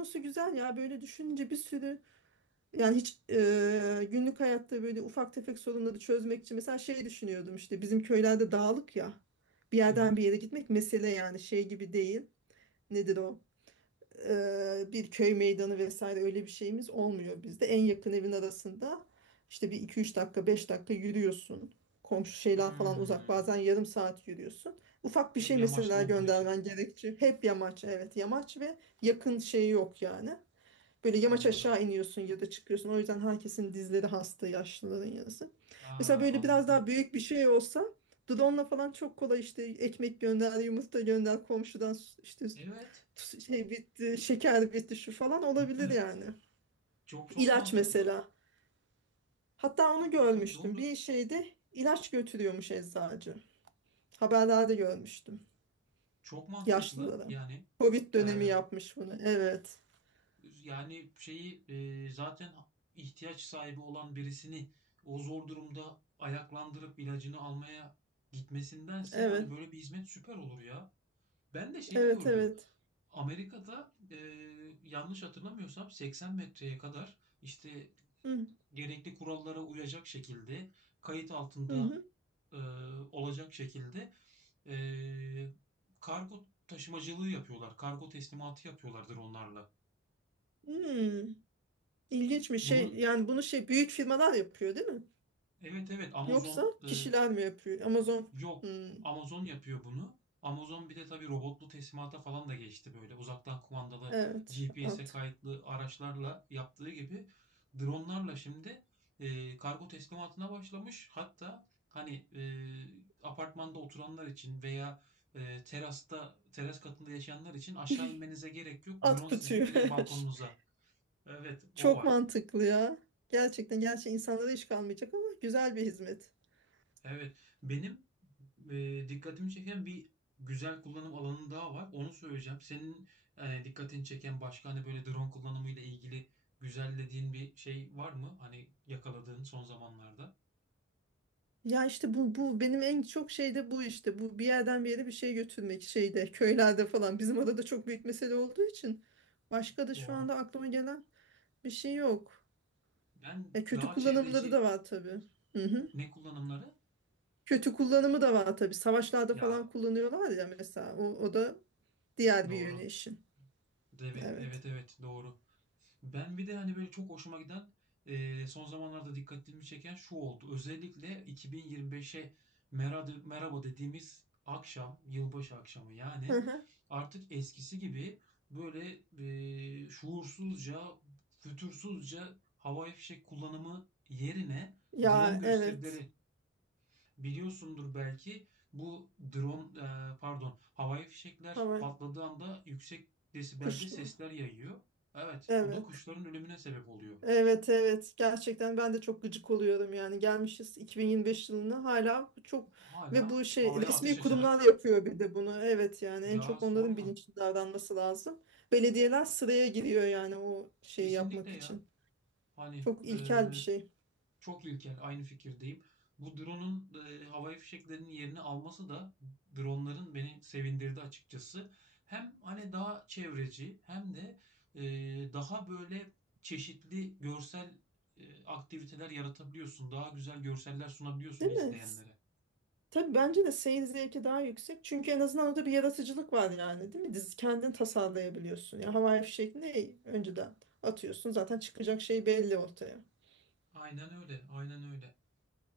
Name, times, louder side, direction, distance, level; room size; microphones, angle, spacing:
voice 1, 0.0-2.0 2.7-9.1 9.7-12.3 12.9-13.4 14.1-19.0 19.6-21.7 22.0-24.7 25.0-30.4 31.0-37.9 38.3-42.6 43.2-46.3 47.4-48.2 49.6-53.4 54.2-55.4 56.7-57.3 57.8-59.6 69.1-69.5 71.9-72.5 78.2-78.5 81.7-82.0 90.7-91.4 92.1-95.1 96.3-98.3 98.6-98.9 104.1-104.4 104.8-105.0 117.9-118.1 119.0-119.9 121.8-122.3 122.5-123.0 123.3-126.2 141.6-149.0 149.5-151.0 151.6-152.2 153.5-155.2 155.5-155.9 157.5-161.6 162.2-163.2 164.2-164.5 176.3-176.6 184.9-185.8 191.6-191.8 193.7-193.8 195.5-195.8 197.2-202.7 203.1-208.4 208.7-211.4 211.7-211.8 212.9-213.8 231.4-231.8 232.9-240.5 240.8-243.0, right 4 dB, 65° right, 0.5 m, -32 dB
voice 2, 22.5-23.5 25.4-26.5 31.3-31.7 35.8-36.8 42.5-43.0 45.6-46.0 47.1-48.0 50.2-50.8 56.2-57.6 58.2-58.6 60.4-62.6 62.9-64.7 65.0-67.9 68.3-70.9 71.5-72.4 73.1-77.1 77.4-77.9 78.7-81.9 82.5-85.5 86.0-89.7 92.6-92.9 95.6-97.1 98.3-98.6 99.0-100.1 100.4-104.2 104.5-108.8 109.2-120.5 121.2-122.1 127.0-130.0 130.4-136.2 136.6-140.3 149.9-150.3 153.2-154.5 155.9-156.7 159.3-159.6 162.4-162.8 163.4-163.5 163.9-165.3 165.8-167.7 168.1-172.3 172.7-174.2 174.5-176.4 176.9-178.2 178.5-186.0 186.9-188.4 188.7-193.1 193.3-194.8 195.1-197.2 202.8-203.3 203.6-204.5 206.2-207.1 211.0-211.8 212.6-213.6 214.4-226.1 226.4-227.8 228.2-232.1 243.7-245.1, right 2 dB, 40° right, 1.2 m, -44 dB
3.5 x 3.0 x 3.9 m
head